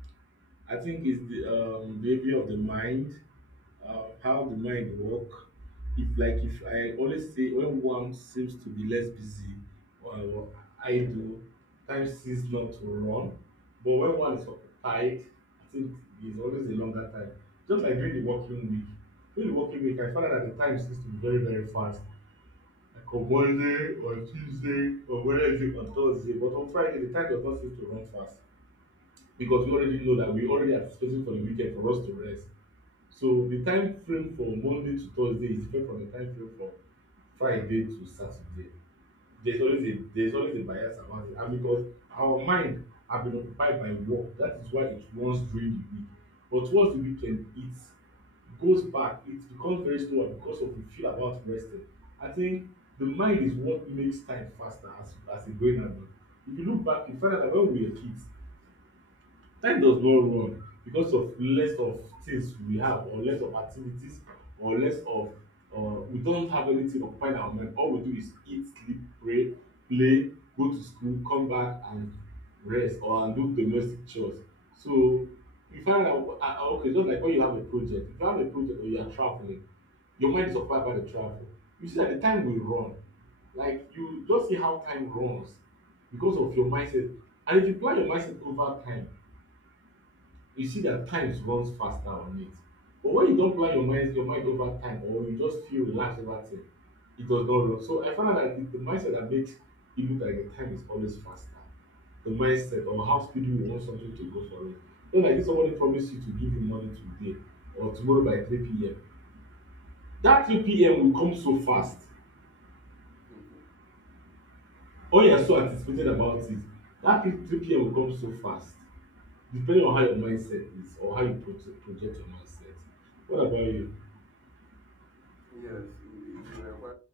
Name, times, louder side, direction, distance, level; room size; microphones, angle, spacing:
voice 1, 0.7-3.1 3.8-5.4 6.0-9.6 10.0-10.5 10.8-11.4 11.9-13.3 13.8-14.6 14.8-15.2 15.7-15.9 16.2-17.3 17.7-18.9 19.4-22.0 23.1-28.3 29.4-32.4 33.2-36.7 37.4-38.6 39.4-42.8 43.1-46.0 46.5-47.7 48.6-51.8 52.2-52.7 53.0-56.0 56.5-58.1 59.6-60.6 60.9-62.0 62.3-64.1 64.6-65.3 65.7-69.5 69.9-70.3 70.6-72.1 72.6-74.3 74.8-75.3 75.7-79.6 80.2-81.4 81.8-82.9 83.5-85.5 86.1-87.1 87.5-89.1 90.6-92.5 93.0-96.6 97.2-99.4 100.0-101.3 102.2-104.7 105.1-107.4 107.7-108.9 110.2-111.9 115.1-116.7 117.0-118.6 119.5-121.6 121.9-122.4 123.3-123.9 126.5-126.6, equal, 80° right, 0.9 m, -28 dB
voice 2, 113.3-113.6 125.5-126.9, left 1 dB, 15° right, 0.6 m, -45 dB
3.6 x 2.6 x 2.9 m
head